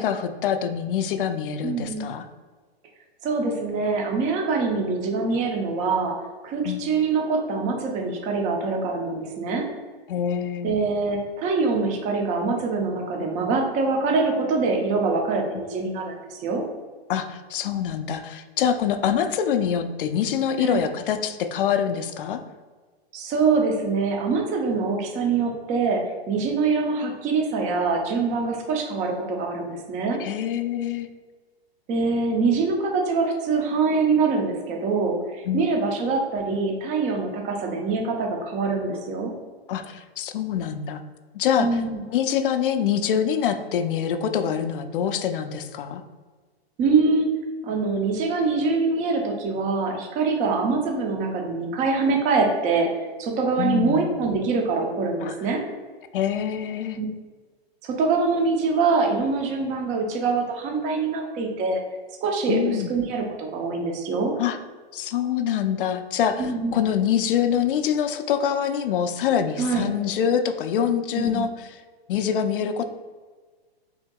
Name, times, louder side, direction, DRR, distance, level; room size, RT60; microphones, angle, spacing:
voice 1, 0.0-2.3 6.6-6.8 10.1-10.8 17.1-22.4 30.2-31.1 35.4-35.6 39.7-41.0 41.3-41.8 42.1-46.0 53.6-54.1 55.2-55.3 56.1-57.0 62.5-62.9 64.4-64.6 64.9-71.5 72.1-72.9, left 8 dB, 60° left, 9 dB, 0.5 m, -25 dB
voice 2, 1.6-2.1 3.2-6.1 6.4-9.6 10.6-16.2 16.4-16.6 20.6-20.9 23.1-26.0 26.3-30.2 31.9-39.3 41.6-42.0 46.8-47.3 47.6-52.9 53.2-55.6 57.0-57.1 57.8-61.8 62.2-64.3 66.4-66.7 69.6-69.9 71.2-71.4, right 4 dB, 25° right, 2 dB, 0.6 m, -24 dB
5.7 x 2.8 x 2.3 m, 1.4 s
hypercardioid pair, 135°, 31 cm